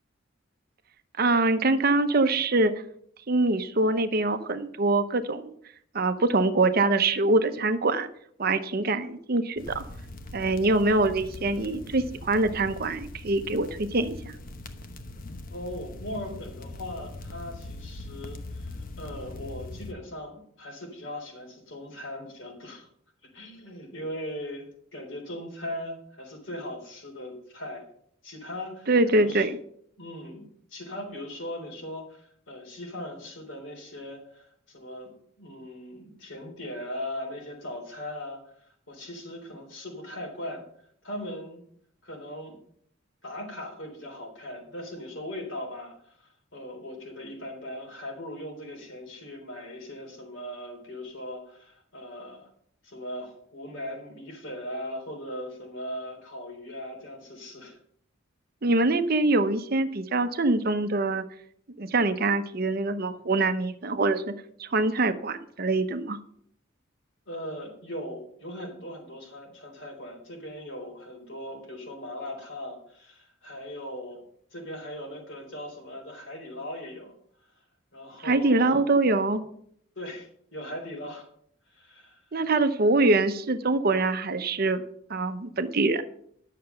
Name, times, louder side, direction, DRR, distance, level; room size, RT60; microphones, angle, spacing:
voice 1, 1.2-2.7 3.3-5.5 5.9-8.1 8.4-9.8 10.3-14.3 28.9-29.6 58.6-61.2 61.8-64.3 64.6-66.2 78.2-79.4 82.3-84.8 85.1-86.0, right 2 dB, 45° right, 9 dB, 0.7 m, -24 dB
sound 1, 9.6-19.9, left 2 dB, 45° left, 0.9 m, -41 dB
voice 2, 15.5-22.9 23.3-27.9 28.2-29.5 30.0-40.6 41.0-41.6 42.0-42.6 43.2-52.5 52.8-57.8 67.3-74.2 74.5-77.1 77.5-77.6 77.9-78.9 80.0-81.3 81.7-82.2, left 1 dB, 65° left, 1 dB, 3.7 m, -39 dB
11.0 x 6.7 x 6.8 m, 0.66 s
head